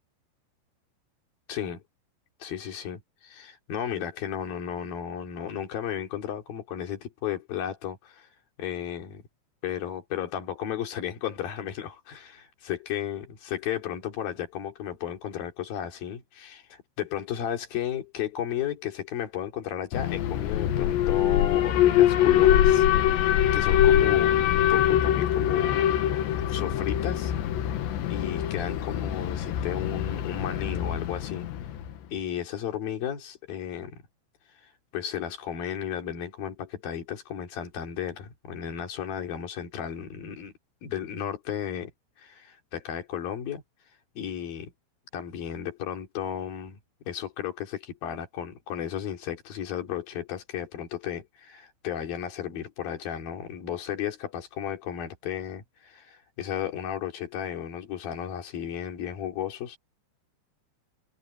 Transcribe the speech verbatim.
Sí, sí, sí, sí. No, mira que no, no, no, no, no, nunca me había encontrado como con ese tipo de plato, eh, pero, pero tampoco me gustaría encontrármelo. Sé que, sé que de pronto por allá como que me puedo encontrar cosas así. De pronto, ¿sabes qué, qué he comido y que sé que me puedo encontrar allá? He comido de pronto hormigas culonas, que son como un poco también como sofritas y quedan como decirte un, un maní o algo así. Y esas hormigas, eh, pues se las comen y las venden como empaquetaditas, como en Santander, o en una zona, digamos, central mm, del norte de, de acá de Colombia. Y también de pronto mm, eso creo que se equipara con, con esos insectos y esas brochetas que de pronto te, te vayan a servir por allá, ¿no? ¿Vos serías capaz como de comerte esa, una brocheta de unos gusanos así bien, bien jugosos?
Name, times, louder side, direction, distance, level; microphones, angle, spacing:
voice 1, 1.5-1.8 2.4-8.3 8.6-9.2 9.6-22.9 23.1-25.9 26.5-27.3 27.6-27.8 28.1-31.5 32.1-34.0 34.6-40.5 40.8-41.9 42.2-43.6 44.2-44.7 45.1-46.8 47.1-59.8, left 9 dB, 55° left, 4.5 m, -34 dB
Alarm, 19.9-31.9, left 11 dB, 80° left, 3.6 m, -23 dB
omnidirectional pair, 5.3 m